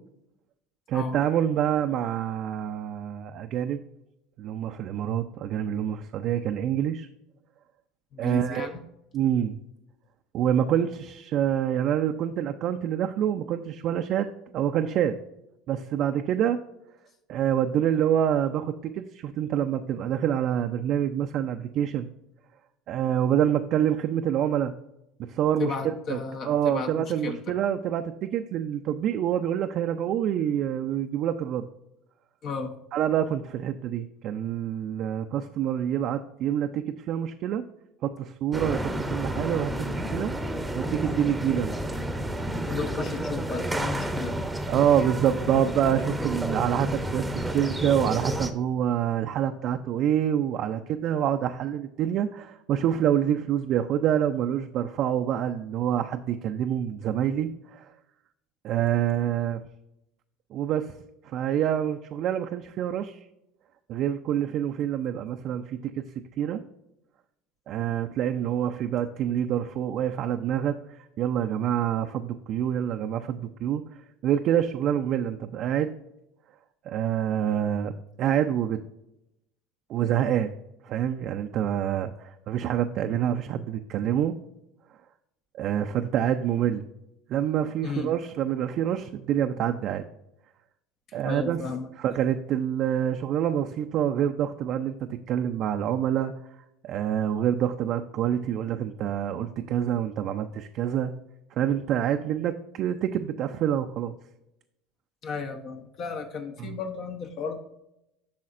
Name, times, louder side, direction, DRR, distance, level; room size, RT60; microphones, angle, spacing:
voice 1, 0.9-3.8 4.4-7.1 8.2-8.7 9.1-9.6 10.3-14.3 14.5-15.2 15.7-16.6 17.3-22.1 22.9-24.7 25.3-26.2 26.4-31.6 32.9-37.6 38.0-40.3 40.8-41.8 44.7-57.9 58.6-59.6 60.5-60.9 61.3-63.2 63.9-66.0 66.4-66.6 67.7-73.8 74.2-75.9 76.9-77.9 78.2-78.8 79.9-80.5 80.8-84.3 85.5-86.9 87.3-90.0 91.1-91.6 92.0-94.9 95.3-96.3 96.8-101.1 101.6-104.2 106.6-106.7, right 10 dB, 55° right, 6 dB, 0.4 m, -26 dB
voice 2, 8.1-8.8 25.6-26.9 27.2-27.4 32.4-32.7 42.7-44.4 87.8-88.1 91.2-91.9 105.2-107.6, left 5 dB, 50° left, 6 dB, 0.8 m, -34 dB
sound 1, 38.5-48.5, right 1 dB, 10° right, 0.7 m, -31 dB
8.5 x 5.6 x 2.5 m, 0.86 s
hypercardioid pair, 85°, 0 cm